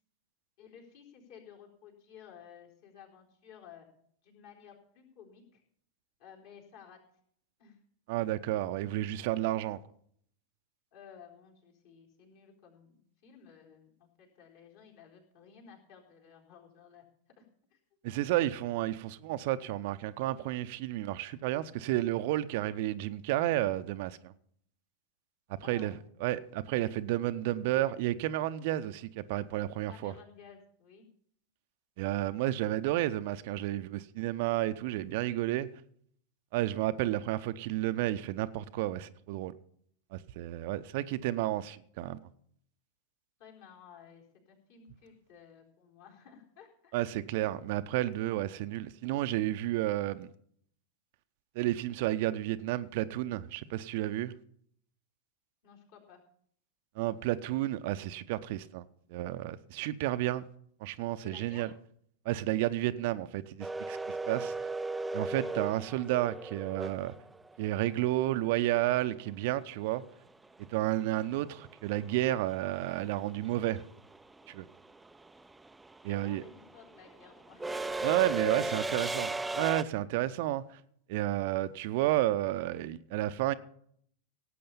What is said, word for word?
Et le fils essaie de reproduire euh, ses aventures euh, d'une manière plus comique, euh, mais ça rate. Ah d'accord, ouais, il voulait juste faire de l'argent, quoi. Euh, mon Dieu, c'est c'est nul comme film. Euh, en fait, euh, les gens, ils n'avaient rien à faire de leur argent là. Mais c'est ça, ils font, ils font souvent ça, tu remarques, hein. Quand un premier film il marche super bien, parce que c'est le rôle qu'a révélé Jim Carrey euh, de Masque, hein. Après, il a, Ah ouais, ouais, après, il a fait Dumb and Dumber. Il y a Cameron Diaz aussi qui apparaît pour la première fois. Cameron Diaz, oui. Et euh, moi, j'avais adoré The Mask, hein. Je l'avais vu au cinéma et tout, j'avais bien rigolé. Ah, et je me rappelle la première fois qu'il le met, il fait n'importe quoi. Ouais, c'est trop drôle. Ah, c'est ouais, c'est vrai qu'il était marrant ce film, quand même, hein. Très marrant. euh, C'est un film culte euh, pour moi. Ouais, c'est clair. Mais après, le deux, ouais, c'est nul. Sinon, j'ai vu euh, tu sais, les films sur la guerre du Vietnam, Platoon. Je sais pas si tu l'as vu. Non, je crois pas. Hein, Platoon, ah, c'est super triste, hein. C'est euh, c'est super bien. Franchement, C'est c'est la guerre? génial. Ouais, c'est la guerre du Vietnam, en fait. Il explique ce qui se passe. Et en fait, t'as un soldat qui est, euh, qui est réglo, loyal, qui est bien, tu vois. Et t'as un, un autre que la guerre, euh, elle a rendu mauvais, si tu veux. Et, J'ai euh, y- pas trop peur de la guerre, moi. ouais, mais ouais, c'est intéressant. Ouais, c'est intéressant, hein. Et euh, tu vois, euh, à la fin,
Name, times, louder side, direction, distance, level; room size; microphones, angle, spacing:
voice 1, 0.6-3.9 4.2-5.6 6.2-7.0 7.6-7.8 10.9-17.1 17.4-17.8 25.6-26.1 29.9-31.0 43.4-47.0 55.6-56.2 61.2-61.6 76.1-77.9 78.6-79.1, left 7 dB, 50° left, 3.9 m, -55 dB
voice 2, 8.1-9.8 18.0-24.3 25.6-30.1 32.0-35.7 36.5-39.5 40.1-42.3 46.9-50.3 51.5-54.3 57.0-58.8 59.1-60.4 60.8-61.7 62.2-64.5 65.1-67.1 67.6-70.0 70.7-73.8 74.5-74.7 76.0-76.4 78.0-80.8 81.1-83.5, right 15 dB, 50° right, 0.6 m, -31 dB
sound 1, 63.6-67.7 70.1-70.2 71.5-71.8 72.0-79.8, right 2 dB, 10° right, 0.5 m, -36 dB
17.5 x 8.5 x 5.5 m
figure-of-eight pair, 90°, 0 cm